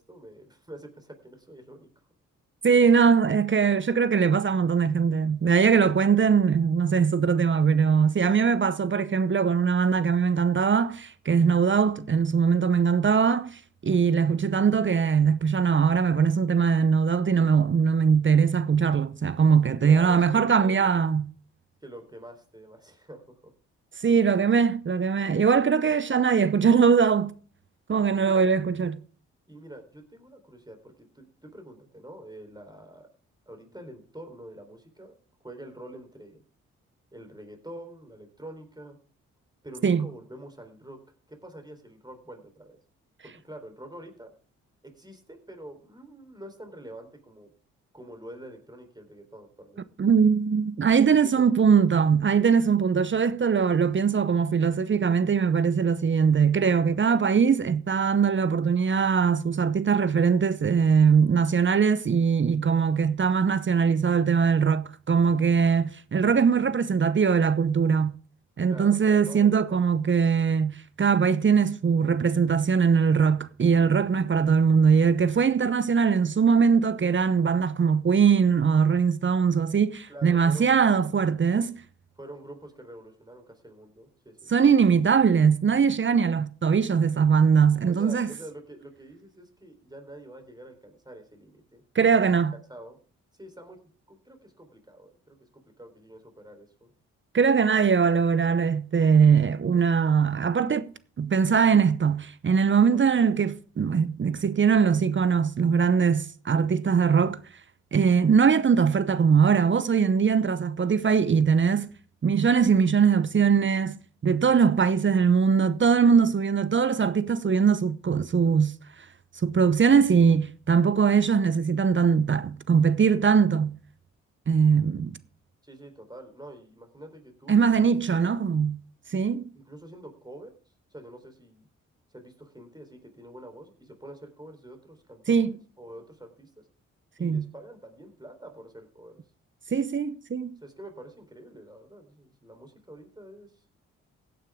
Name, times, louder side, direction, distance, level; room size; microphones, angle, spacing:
voice 1, 0.0-1.9 5.6-6.1 19.8-20.9 21.8-23.5 28.2-28.5 29.5-33.1 33.5-35.1 35.4-36.4 37.1-39.0 39.6-41.0 41.3-42.8 43.2-44.3 44.8-47.5 47.9-49.9 51.0-51.6 56.9-57.3 68.7-69.9 80.1-80.8 81.0-81.2 81.5-81.7 82.1-84.5 87.9-93.0 93.3-96.9 102.9-103.1 125.6-128.4 129.5-131.7 132.1-135.4 135.8-136.5 137.2-139.2 140.6-143.6, right 1 dB, 10° right, 3.9 m, -46 dB
voice 2, 2.6-13.5 13.8-21.3 24.0-27.3 27.9-29.0 39.8-40.1 50.0-68.1 68.6-81.7 84.5-88.3 91.9-92.5 97.3-100.9 101.2-107.4 107.9-111.9 112.2-118.7 119.4-123.7 124.5-125.1 127.5-128.8 129.1-129.5 135.3-135.5 137.2-137.4 139.7-140.6, right 6 dB, 35° right, 0.8 m, -21 dB
16.5 x 9.4 x 3.7 m
hypercardioid pair, 45°, 33 cm